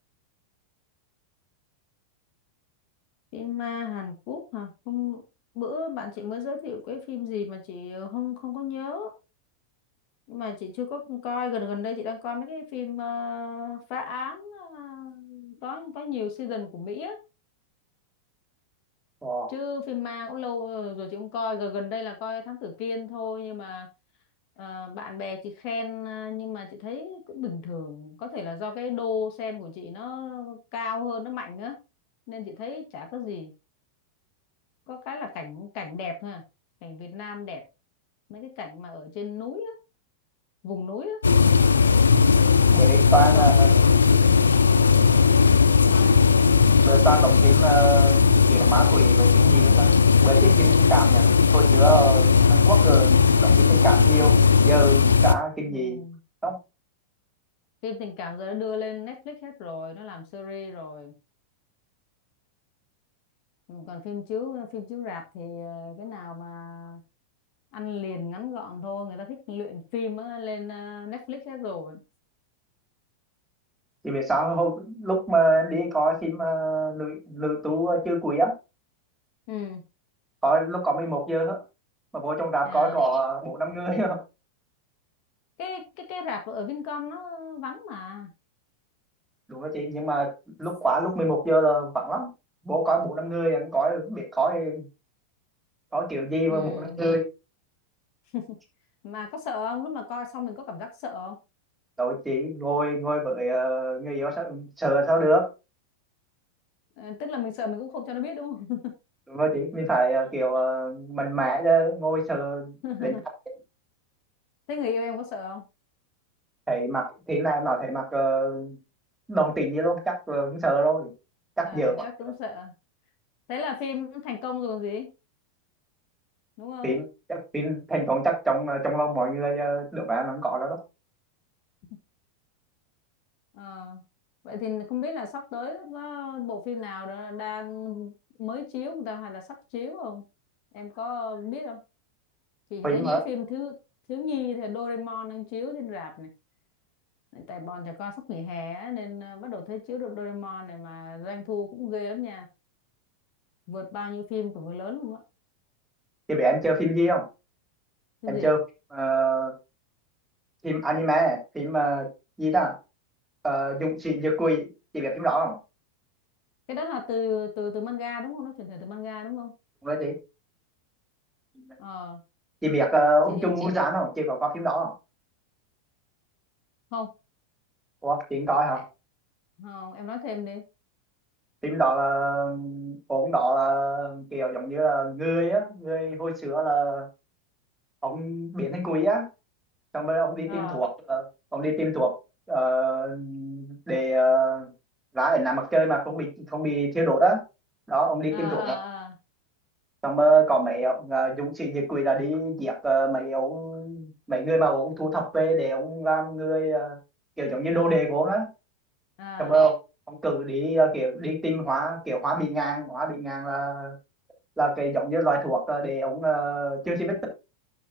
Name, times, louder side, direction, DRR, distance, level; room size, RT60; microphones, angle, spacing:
voice 1, 3.3-5.2 5.6-9.1 10.3-17.2 19.5-23.9 24.6-31.8 32.3-33.5 34.9-36.4 36.8-37.6 38.3-39.8 40.6-41.2 43.2-44.0 45.9-46.1 55.7-56.2 57.8-61.1 63.7-67.0 67.7-72.0 79.5-79.8 82.6-83.0 85.6-88.3 96.5-97.0 98.3-98.6 99.0-101.4 107.0-108.9 112.8-113.2 114.7-115.7 121.6-122.7 123.5-125.1 126.6-127.0 133.5-134.0 134.4-138.1 138.4-140.2 140.7-141.8 142.7-143.8 144.1-146.3 147.3-152.5 153.7-155.2 158.2-158.5 166.7-169.5 171.8-172.2 173.3-173.5 176.9-177.1 179.6-180.6 190.5-190.8 198.3-199.2 209.2-209.6, left 6 dB, 45° left, 6 dB, 1.6 m, -34 dB
sound 1, 41.2-55.4, left 5 dB, 75° left, 0.5 m, -17 dB
voice 2, 42.7-43.7 46.8-51.3 51.5-54.4 54.6-56.0 56.4-56.6 74.0-78.5 80.4-81.6 82.1-84.2 89.5-90.3 90.6-92.3 92.6-94.8 95.9-97.2 102.0-105.5 109.3-113.1 116.7-118.8 119.3-121.1 121.6-122.0 126.8-130.8 142.8-143.2 156.3-157.3 158.3-158.6 158.9-159.5 160.6-162.1 162.4-162.8 163.4-164.7 164.9-165.6 169.8-170.2 171.5-171.8 172.6-174.9 178.0-178.8 181.6-187.1 188.0-189.3 189.9-191.2 191.5-192.1 192.5-194.7 195.1-197.4 197.9-198.7 200.0-207.0 207.4-208.5 209.4-209.7 210.1-213.9 214.6-217.3, right 2 dB, 10° right, 2 dB, 3.1 m, -25 dB
13.0 x 6.2 x 2.7 m, 0.28 s
figure-of-eight pair, 90°, 0 cm